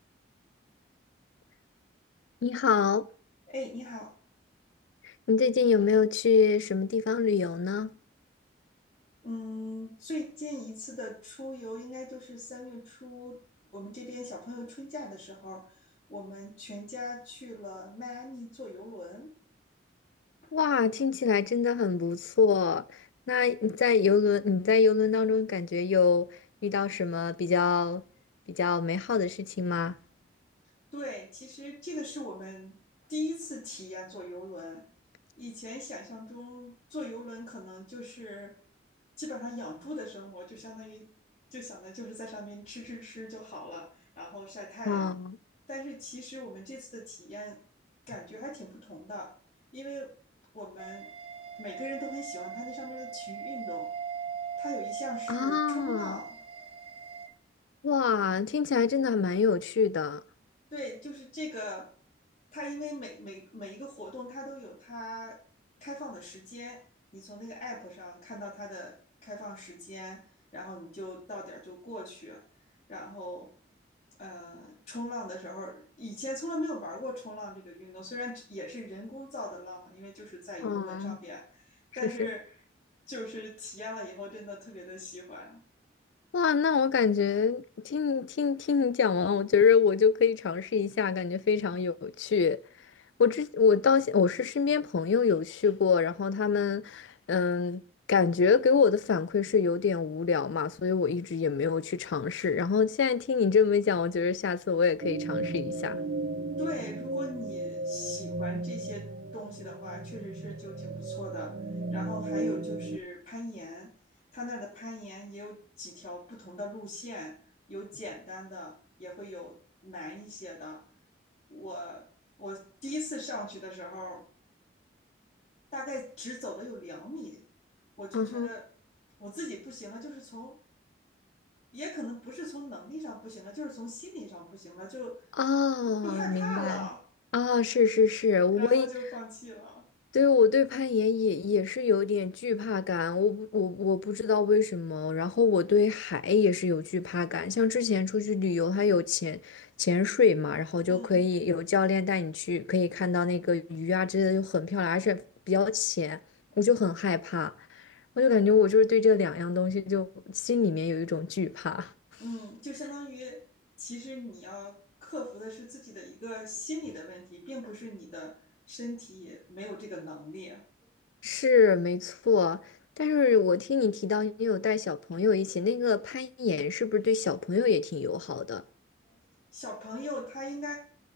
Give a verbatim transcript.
你好，哎，你好。你最近有没有去什么地方旅游呢？嗯，最近一次的出游应该就是三月初，我们这边小朋友春假的时候，我们全家去了迈阿密坐游轮。哇，听起来真的很不错。那你在游轮，你在游轮当中感觉有遇到什么比较比较美好的事情吗？对，其实这个是我们第一次体验坐游轮。以前想象中坐游轮可能就是基本上养猪的生活，就相当于就想的就是在上面吃吃吃就好了，然后晒太阳。哦，但是其实我们这次的体验感觉还挺不同的，因为我们每个人都很喜欢它那上面的体育运动，它有一项是冲啊，浪。哇，听起来真的蛮有趣的。对，就是这个，它因为每每每一个活动它都有它开放的时间，你从那个 app 上看到它的开放时间，然后你就到点儿就过去，然后呃冲浪的时候，以前从来没有玩过冲浪这个运动，虽然也是人工造的浪嘛，因为就是在游轮上嗯，边，是是。但是就是体验了以后真的特别的喜欢。哇，那我感觉听你听听你讲完，我觉得我就可以尝试一下，感觉非常有趣。我之我到现我是身边朋友有去过，然后他们嗯，感觉给我的反馈是有点无聊嘛，所以我一直也没有去尝试。然后现在听你这么一讲，我觉得下次我也可以尝试一下。对，如果你喜欢这些东西的话，确实是就挺不错的。然后还有就是攀岩，它那儿的攀岩也有几条不同的路线，有简单的，也会有难一些的。我我第一次上去的时候，大概只走了有两米，我就嗯哼，觉得我自己不行了，就是从也可能不是从能力上不行了，就是从心理上不行了，就就哦，害怕明白。了。啊，是是是，我然后也就放弃了。对，我对攀岩也也是有点惧怕感，我不我我不知道为什么。然后我对海也是有惧怕感，像之前出去旅游，还有潜潜水嘛，然后就可嗯，以有教练带你去，可以看到那个鱼啊之类的就很漂亮，而且比较浅，我就很害怕，我就感觉我就是对这两样东西就心里面有一种惧怕。嗯，就相当于其实你要克服的是自己的一个心理的问题，并不是你的身体没有这个能力。是没错，但是我听你提到你有带小朋友一起，那个攀岩是不是对小朋友也挺友好的？小朋友他应该。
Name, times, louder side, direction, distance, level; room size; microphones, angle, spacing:
voice 1, 2.4-3.1 5.3-7.9 20.5-22.8 23.3-26.3 26.6-28.0 28.5-29.9 44.9-45.4 55.3-56.2 57.8-60.2 80.6-81.2 82.2-82.3 86.3-92.6 93.2-97.8 98.1-106.0 128.1-128.5 135.4-136.9 137.3-138.9 140.1-155.2 155.5-156.2 156.6-157.5 158.2-161.9 171.2-172.6 173.0-178.6, left 6 dB, 85° left, 0.4 m, -25 dB
voice 2, 3.5-4.1 9.2-13.4 13.7-19.3 30.9-32.8 33.1-34.8 35.4-38.5 39.2-41.1 41.5-45.2 45.7-47.6 48.1-49.3 49.7-50.1 50.5-51.1 51.6-53.9 54.6-56.4 60.7-61.9 62.5-65.4 65.8-66.8 67.1-72.4 72.9-73.5 74.2-82.5 83.1-85.6 106.6-111.6 111.9-113.9 114.3-117.4 117.7-120.8 121.5-122.1 122.4-124.2 125.7-127.4 128.0-128.6 129.2-130.6 131.7-135.2 136.0-137.0 138.6-139.9 150.9-151.2 162.2-163.4 163.8-168.4 168.7-170.6 179.1-179.2 179.5-180.7, left 1 dB, 35° left, 3.0 m, -40 dB
sound 1, 50.8-57.3, right 7 dB, 30° right, 1.0 m, -39 dB
sound 2, 105.0-113.0, right 2 dB, 50° right, 0.6 m, -35 dB
8.9 x 5.3 x 6.0 m
head